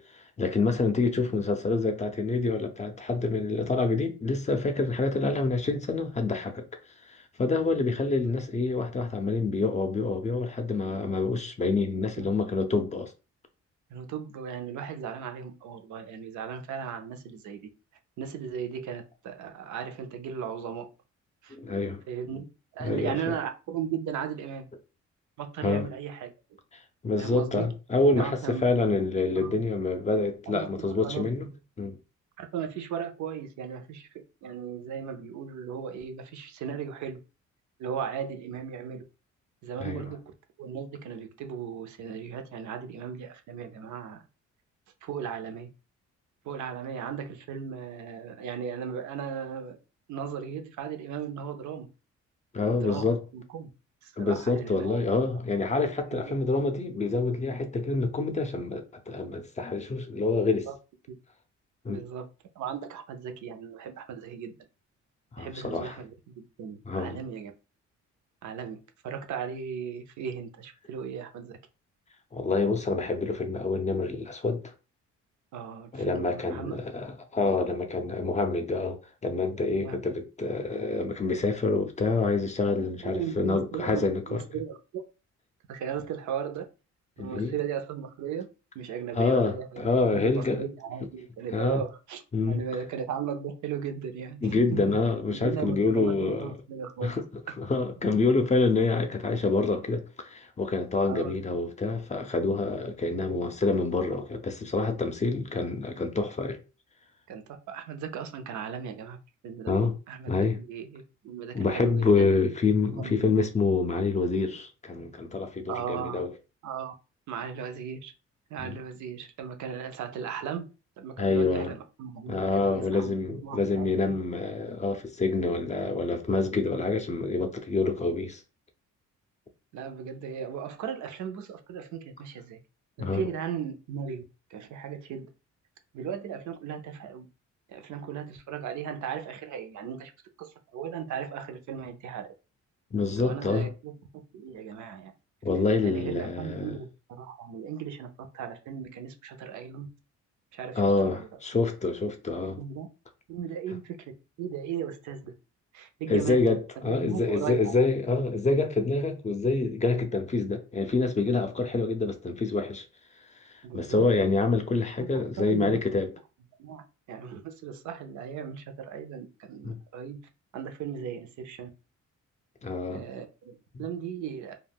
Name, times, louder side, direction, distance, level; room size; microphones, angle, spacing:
voice 1, 0.0-6.6 7.1-13.1 21.5-22.0 22.8-23.2 25.6-25.9 27.0-31.5 31.8-32.0 39.8-40.0 52.5-53.2 54.2-60.7 61.8-62.0 65.4-66.0 66.9-67.2 72.3-74.7 75.9-84.4 87.2-87.6 89.1-90.6 91.5-91.8 92.3-92.6 94.4-96.5 97.0-97.2 97.6-106.6 109.7-109.9 110.3-110.6 111.5-116.3 118.6-118.8 121.2-121.8 122.3-128.4 133.0-133.2 142.9-143.7 145.4-146.8 150.8-152.6 156.1-162.8 163.7-166.1 169.6-169.8 172.6-173.1 173.7-173.8, left 3 dB, 25° left, 0.5 m, -27 dB
voice 2, 13.9-17.7 18.2-20.9 21.4-21.6 22.1-22.5 22.7-24.7 25.4-26.3 27.2-27.7 28.0-28.9 29.3-29.6 30.5-31.2 32.4-37.2 37.8-39.0 39.6-40.3 40.6-44.2 45.0-45.7 46.4-49.8 50.1-51.9 52.8-53.7 54.0-55.2 56.1-56.4 60.7-60.8 61.1-61.2 61.9-62.3 62.6-64.6 65.4-67.5 68.4-68.8 69.0-71.6 75.5-76.8 79.8-80.0 83.0-85.0 85.7-86.6 87.2-88.5 88.7-94.8 95.3-97.1 101.1-101.3 103.3-103.4 107.3-109.2 109.4-109.7 110.1-112.3 113.0-113.4 115.7-116.2 116.6-116.9 117.3-118.1 118.5-120.7 121.0-124.1 129.7-132.6 133.0-134.2 134.5-135.3 135.9-137.3 137.7-140.1 140.4-142.3 143.2-145.1 145.8-149.9 150.5-151.3 152.6-152.9 153.3-154.0 154.4-155.3 155.7-156.5 156.8-157.8 163.6-164.0 165.0-165.8 166.6-170.2 170.5-171.7 172.9-174.5, right 8 dB, 70° right, 0.6 m, -37 dB
2.3 x 2.1 x 3.4 m
cardioid pair, 90°, 30 cm